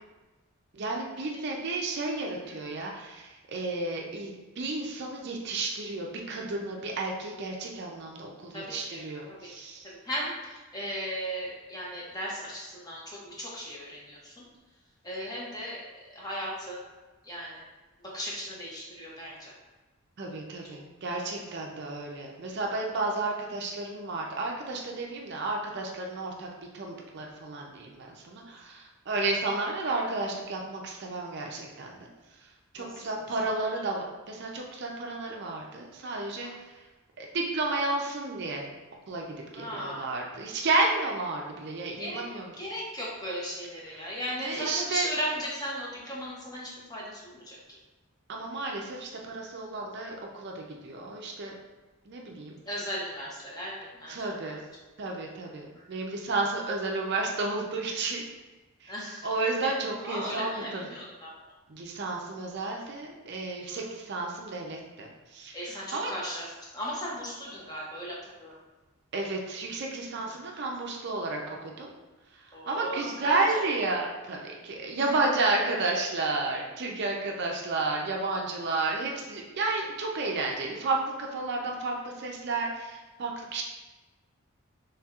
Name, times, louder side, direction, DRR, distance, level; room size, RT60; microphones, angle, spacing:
voice 1, 0.7-9.8 20.2-32.1 32.7-36.5 37.2-38.7 39.1-39.3 39.5-42.5 44.4-45.1 48.3-51.5 52.1-52.6 54.1-54.6 55.0-58.2 58.8-58.9 59.2-60.8 61.7-65.1 65.3-65.6 65.9-66.1 69.1-71.9 72.7-83.6, right 3 dB, 50° right, 0 dB, 0.5 m, -32 dB
voice 2, 8.5-9.5 9.8-14.4 15.0-16.8 17.2-17.6 18.0-19.5 32.8-33.2 33.6-33.7 36.4-36.6 39.5-40.2 42.0-42.2 42.6-47.8 52.7-54.6 55.7-55.9 58.9-59.3 59.6-59.7 60.0-61.3 63.7-63.9 65.5-66.4 66.7-68.5 70.2-70.6 72.5-73.6 75.0-75.1 78.6-78.7, equal, 15° left, -4 dB, 0.7 m, -37 dB
4.3 x 3.2 x 2.4 m, 1.2 s
head